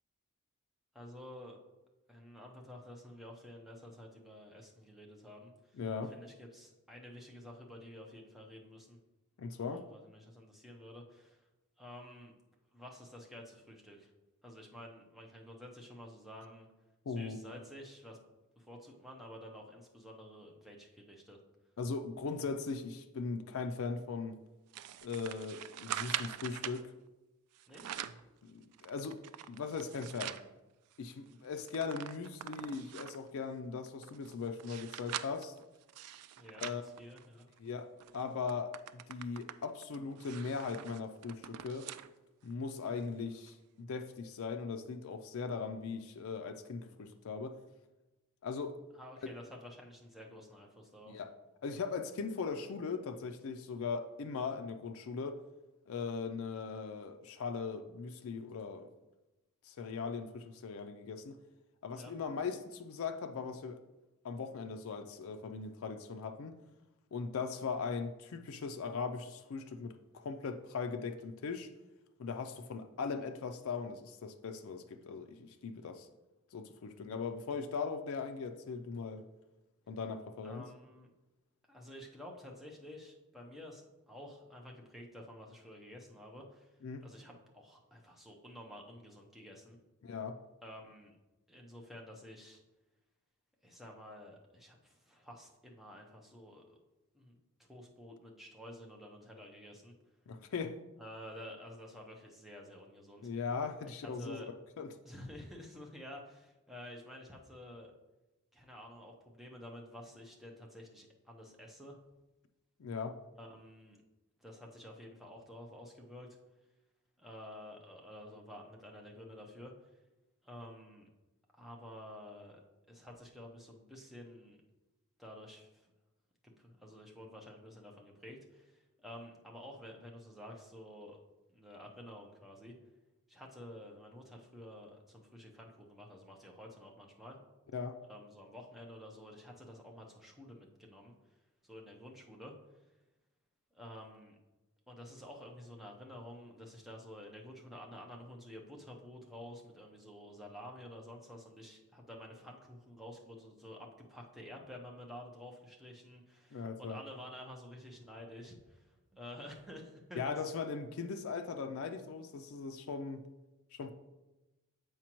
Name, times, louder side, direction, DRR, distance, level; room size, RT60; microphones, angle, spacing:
voice 1, 0.9-1.6 2.1-5.8 6.1-9.0 9.6-11.5 11.8-12.3 12.7-14.1 14.4-16.7 17.2-18.2 18.6-21.4 27.7-28.0 36.4-37.4 48.9-51.2 61.9-62.1 80.4-81.1 81.7-89.8 90.6-91.2 91.5-92.6 93.6-96.8 97.1-97.4 97.7-99.9 101.0-103.3 104.1-104.5 105.0-107.9 108.5-112.0 113.4-114.0 114.4-116.3 117.2-119.7 120.4-121.1 121.5-122.6 122.9-124.6 125.2-125.9 126.4-131.2 131.5-132.7 133.3-137.4 138.1-141.1 141.6-142.8 143.7-144.4 144.9-160.4, left 1 dB, ahead, -1 dB, 0.7 m, -51 dB
voice 2, 5.7-6.1 9.4-9.8 17.1-17.5 21.8-24.4 25.0-26.9 28.4-30.4 31.0-35.5 36.6-36.8 37.6-41.9 42.4-47.6 48.4-48.8 51.1-51.3 51.6-55.4 55.9-58.9 59.6-61.4 61.8-63.8 64.2-66.6 67.1-71.7 72.2-76.1 76.5-79.2 79.9-80.6 86.8-87.1 90.0-90.4 100.3-100.8 103.2-104.9 112.8-113.2 137.7-138.0 156.5-157.0 160.2-163.2 163.7-163.9, left 5 dB, 65° left, 6 dB, 0.4 m, -39 dB
sound 1, 24.7-26.8 27.5-28.3 28.7-30.5 30.9-31.0 31.3-33.3 33.9-37.6 38.0-38.2 38.5-42.1 42.5-42.6 43.5-43.6, right 11 dB, 85° right, 0.3 m, -44 dB
7.3 x 4.9 x 3.0 m, 1.0 s
head